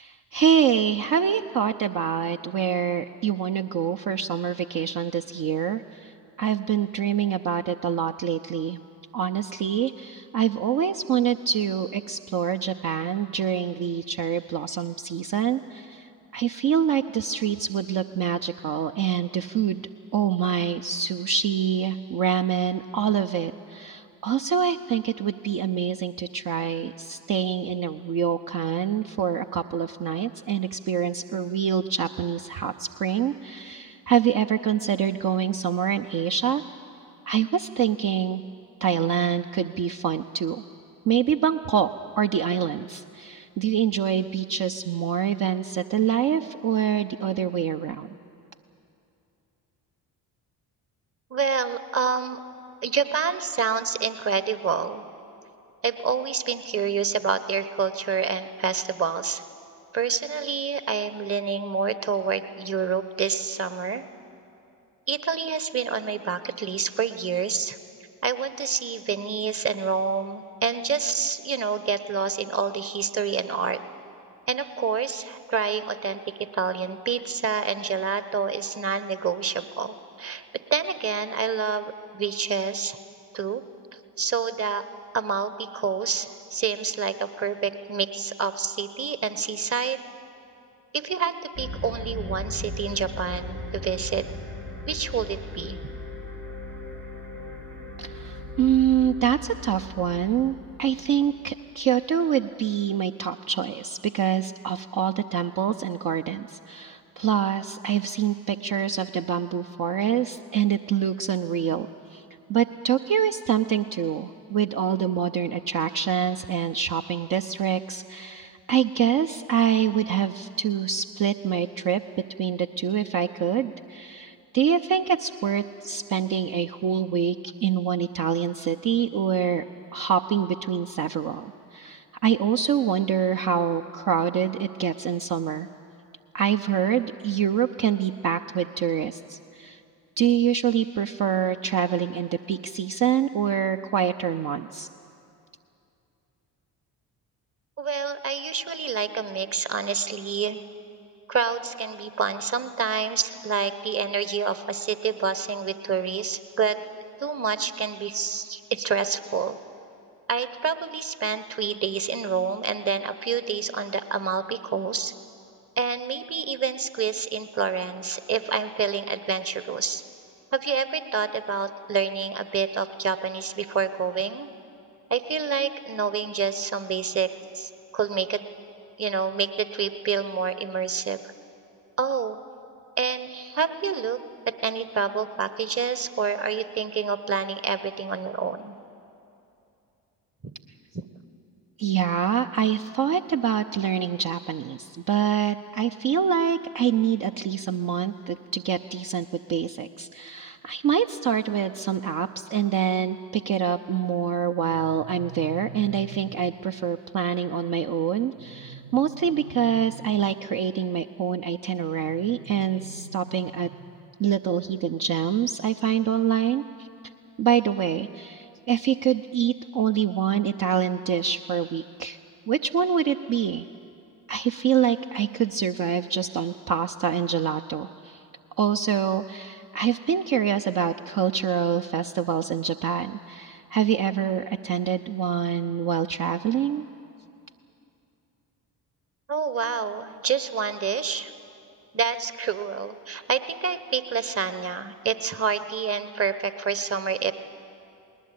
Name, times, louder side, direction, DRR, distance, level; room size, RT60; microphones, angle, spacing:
voice 1, 0.0-6.1 6.4-8.8 9.1-36.6 37.3-38.4 38.8-40.6 41.1-41.9 42.2-48.1 98.0-112.2 112.5-122.0 122.4-129.6 129.9-135.7 136.3-139.8 140.2-144.9 191.8-213.7 214.2-216.9 217.4-222.2 222.5-223.7 224.3-228.2 228.6-236.9, right 9 dB, 45° right, 7 dB, 0.7 m, -25 dB
voice 2, 51.3-52.4 52.8-55.0 55.8-59.4 59.9-64.1 65.1-67.8 68.2-73.8 74.5-76.2 76.5-80.4 80.7-83.0 83.3-83.6 84.2-84.8 85.1-90.0 90.9-94.3 94.9-95.8 147.8-150.6 151.3-156.8 157.2-159.6 160.3-165.1 165.8-170.0 170.5-174.5 175.1-178.4 179.0-181.2 182.0-182.4 183.0-184.2 184.6-188.7 190.4-190.5 190.9-191.0 239.3-241.3 241.9-247.3, right 6 dB, 30° right, 13 dB, 1.1 m, -27 dB
sound 1, 91.5-101.8, left 1 dB, 90° right, 2.1 m, -37 dB
sound 2, 204.7-206.6 208.4-210.3 212.1-214.0, right 4 dB, 60° right, 1.3 m, -43 dB
20.0 x 19.5 x 8.5 m, 2.7 s
hypercardioid pair, 45°, 49 cm